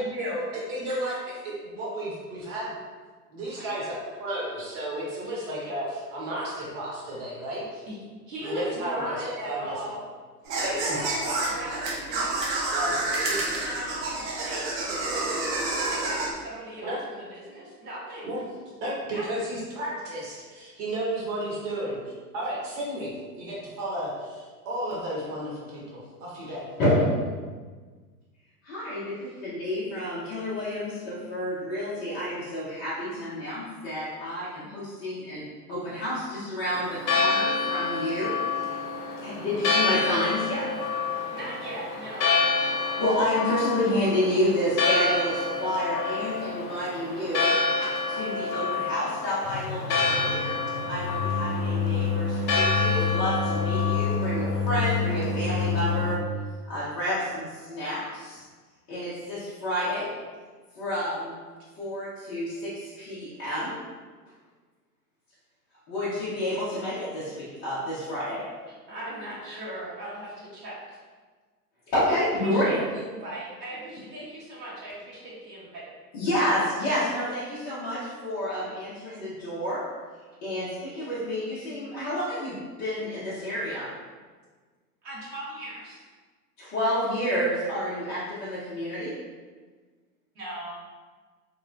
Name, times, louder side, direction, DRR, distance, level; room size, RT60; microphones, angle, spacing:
voice 1, 0.0-2.7 3.3-7.8 8.4-9.9 10.6-11.0 12.7-13.0 13.3-13.4 16.8-17.0 18.2-18.4 18.8-26.7, right 1 dB, 50° right, -5 dB, 1.1 m, -33 dB
voice 2, 8.3-10.0 10.6-18.3 19.1-19.2 41.3-42.4 68.6-71.0 72.1-75.8 85.0-86.0 90.3-90.7, right 1 dB, 75° right, -8 dB, 1.4 m, -38 dB
sound 1, 10.5-16.3, right 2 dB, 30° right, 0.4 m, -29 dB
voice 3, 28.6-38.8 39.2-40.7 42.8-47.5 48.1-50.6 50.9-56.2 56.7-58.4 58.9-60.1 60.8-61.3 61.8-63.8 65.9-68.4 69.5-69.6 71.9-72.8 76.1-79.8 80.4-83.9 86.6-89.1, left 1 dB, 25° left, -11 dB, 0.5 m, -29 dB
Church bell, 36.7-56.1, left 3 dB, 50° left, 0.7 m, -28 dB
sound 2, 49.4-56.1, left 5 dB, 10° right, 0.9 m, -28 dB
3.0 x 2.0 x 2.4 m, 1.4 s
hypercardioid pair, 110°, 48 cm